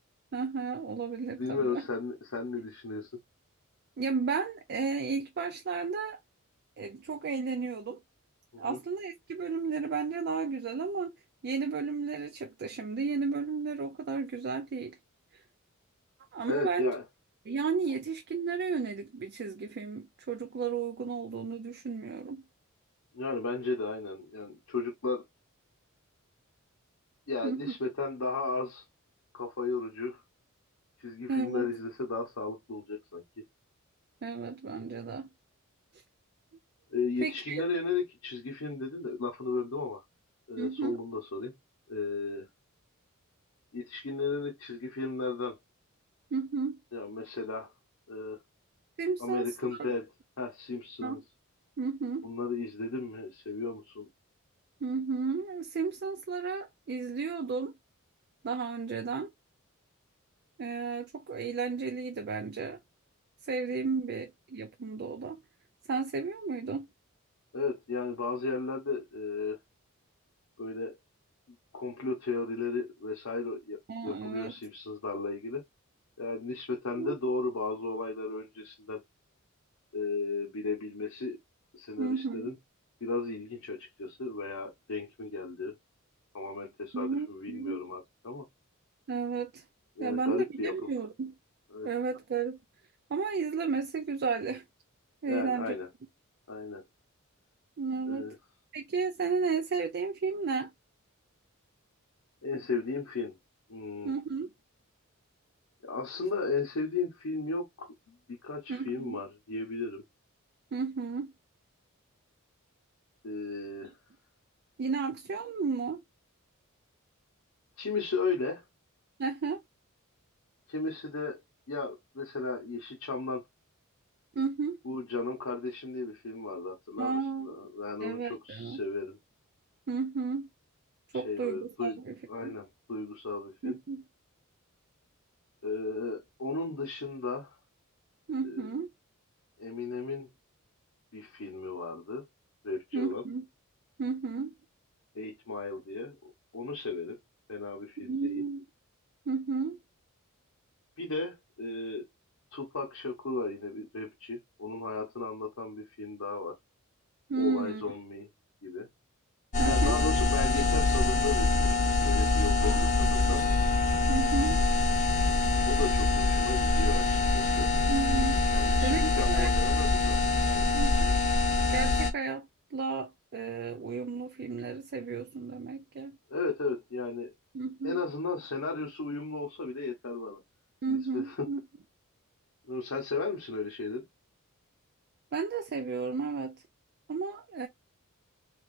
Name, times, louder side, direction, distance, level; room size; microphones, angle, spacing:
voice 1, 0.3-1.8 4.0-6.2 6.8-8.0 8.6-11.1 11.4-15.0 15.3-15.4 16.3-16.9 17.5-22.4 27.4-27.6 31.3-31.7 34.2-35.3 37.2-37.6 40.6-41.0 46.3-46.8 49.0-49.9 51.0-51.2 51.8-52.3 54.8-57.7 58.4-59.3 60.6-62.8 63.4-65.4 65.9-66.9 73.9-74.5 77.0-77.1 82.0-82.5 86.9-87.8 89.1-89.6 90.0-91.3 91.8-92.6 93.1-94.6 95.2-95.7 97.8-98.3 98.7-100.7 104.0-104.5 108.7-109.2 110.7-111.3 114.8-116.0 119.2-119.6 124.4-124.8 127.0-127.6 128.0-128.8 129.9-130.5 131.1-132.1 132.4-132.6 133.6-134.0 138.3-138.9 142.9-143.4 144.0-144.5 148.0-148.7 149.3-149.8 157.3-157.8 159.6-160.0 162.6-163.4 164.1-164.6 167.9-169.0 169.3-169.5 170.7-171.1 171.7-176.2 177.5-178.0 180.8-181.6 185.3-186.6 187.1-187.7, right 5 dB, 50° right, 0.4 m, -33 dB
voice 2, 1.3-3.1 8.5-8.8 16.5-17.0 23.1-25.2 27.3-28.8 29.3-30.2 31.0-33.2 36.9-40.0 40.5-41.5 41.9-42.5 43.7-45.6 46.9-47.7 48.1-48.4 49.2-50.1 50.4-51.2 52.2-54.1 67.5-69.6 70.6-70.9 71.7-75.6 76.2-79.0 79.9-81.4 81.7-82.5 83.0-85.8 86.3-88.4 90.0-90.9 91.7-91.9 95.3-95.9 96.5-96.8 98.0-98.4 102.4-103.4 103.7-104.1 105.8-108.1 108.4-110.0 113.2-113.9 117.8-118.6 120.7-121.4 121.7-123.4 124.8-129.2 131.1-132.0 132.3-133.7 135.6-137.6 138.4-138.6 139.6-140.3 141.1-142.3 142.6-143.2 145.1-146.2 146.5-147.2 147.5-148.4 151.0-152.1 152.5-156.5 157.4-158.3 158.6-158.9 159.6-161.7 162.0-163.4 165.7-167.7 168.5-170.7 176.3-177.3 177.8-180.4 180.9-181.5 182.7-184.1, left 3 dB, 80° left, 0.9 m, -35 dB
UH Band room buzz, 159.5-172.1, left 3 dB, 35° left, 0.7 m, -25 dB
3.4 x 3.0 x 2.4 m
head